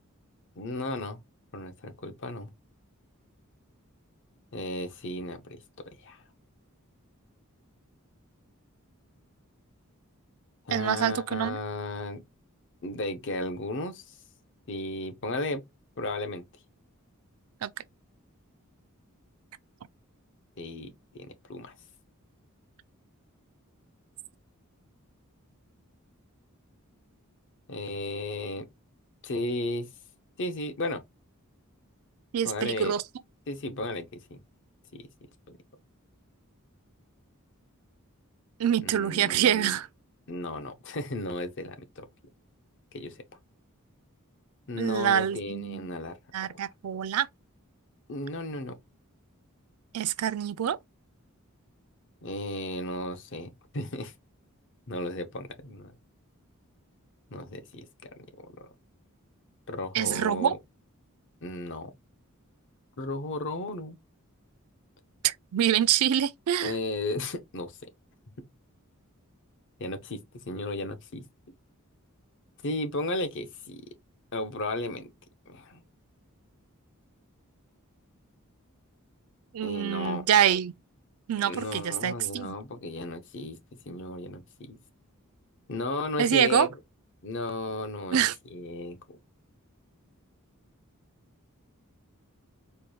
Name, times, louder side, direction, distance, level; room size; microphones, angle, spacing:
voice 1, 0.6-1.2 1.5-2.5 4.5-6.2 10.7-12.2 12.8-14.0 14.7-15.6 16.0-16.4 20.6-21.7 27.7-28.7 29.2-29.9 30.4-31.0 32.4-32.9 33.5-34.4 34.9-35.1 35.5-35.6 38.8-39.8 40.3-42.1 42.9-43.2 44.7-46.2 46.5-46.6 48.1-48.7 52.2-54.1 54.9-55.9 57.3-57.9 58.2-58.7 59.7-60.6 61.4-61.9 63.0-64.0 66.6-67.9 69.8-70.2 70.5-71.2 72.6-73.8 74.3-75.1 75.5-75.8 79.6-80.2 81.4-83.6 83.9-84.8 85.7-86.7 87.2-89.2, left 2 dB, 60° left, 0.7 m, -34 dB
voice 2, 10.7-11.6 17.6-17.7 32.3-33.0 38.6-39.9 44.8-45.9 46.3-47.3 49.9-50.8 59.9-60.5 65.2-66.7 79.5-80.7 81.3-82.5 86.2-86.7 88.1-88.3, right 9 dB, 75° right, 0.4 m, -26 dB
4.4 x 2.3 x 3.1 m
head